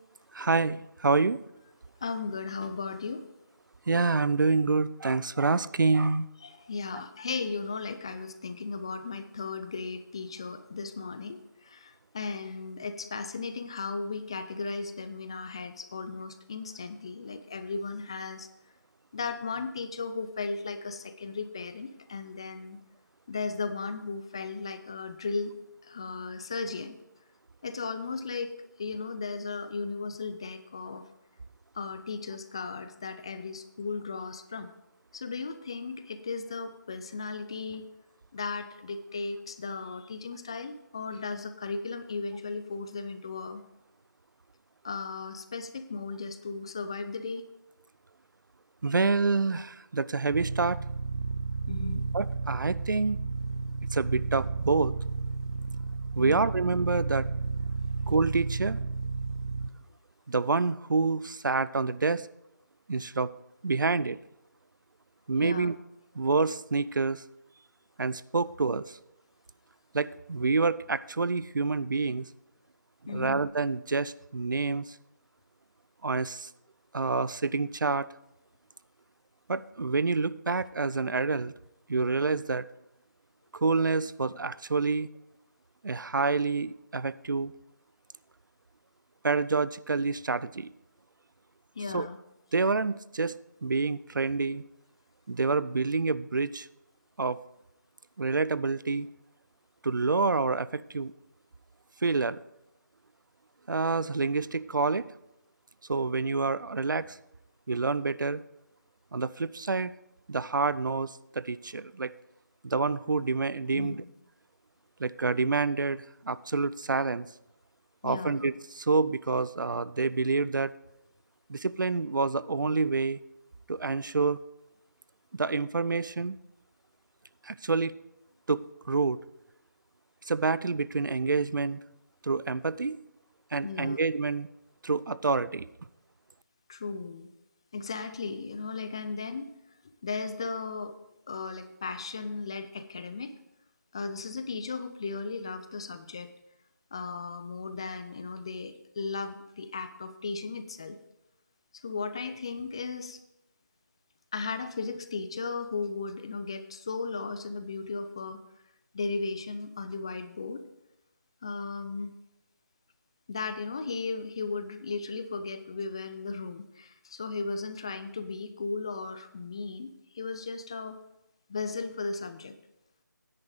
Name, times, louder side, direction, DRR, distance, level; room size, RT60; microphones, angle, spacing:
voice 1, 0.3-1.4 3.9-6.3 48.8-50.8 52.1-53.2 53.9-54.9 56.1-57.3 58.1-58.8 60.3-62.3 62.9-63.3 63.6-64.2 65.3-65.8 66.1-67.2 68.0-69.0 69.9-72.3 73.1-75.0 76.0-76.5 76.9-78.1 79.5-81.5 81.9-82.7 83.5-85.1 85.8-87.5 89.2-90.7 91.9-92.1 92.5-93.4 93.6-94.6 95.3-96.7 97.2-97.4 98.2-99.1 99.8-101.1 102.0-102.4 103.7-105.0 105.9-107.2 107.7-108.4 109.1-109.9 110.3-112.1 112.6-114.0 115.0-117.3 118.0-120.7 121.5-123.2 123.7-124.4 125.3-126.4 127.4-127.9 128.5-129.2 130.3-131.8 132.2-133.0 133.5-134.5 134.8-135.7, right 4 dB, 80° right, 18 dB, 0.5 m, -27 dB
voice 2, 2.0-3.3 6.4-18.5 19.1-22.8 23.3-25.5 25.8-27.0 27.6-31.1 31.7-34.7 35.1-37.9 38.3-43.6 44.8-47.4 51.7-52.0 56.2-56.4 65.4-65.8 73.1-73.4 91.8-92.2 113.7-114.0 118.0-118.3 133.6-134.0 136.7-137.3 137.7-139.5 140.0-141.0 141.3-143.3 143.9-146.3 146.9-151.0 151.8-153.2 154.3-158.4 158.9-160.6 161.4-162.1 163.3-169.9 170.1-171.0 171.5-172.5, left 4 dB, 15° left, 10 dB, 0.3 m, -36 dB
sound 1, 50.3-59.7, right 4 dB, 35° right, 0.6 m, -32 dB
9.8 x 8.8 x 4.9 m, 0.89 s
figure-of-eight pair, 165°, 10 cm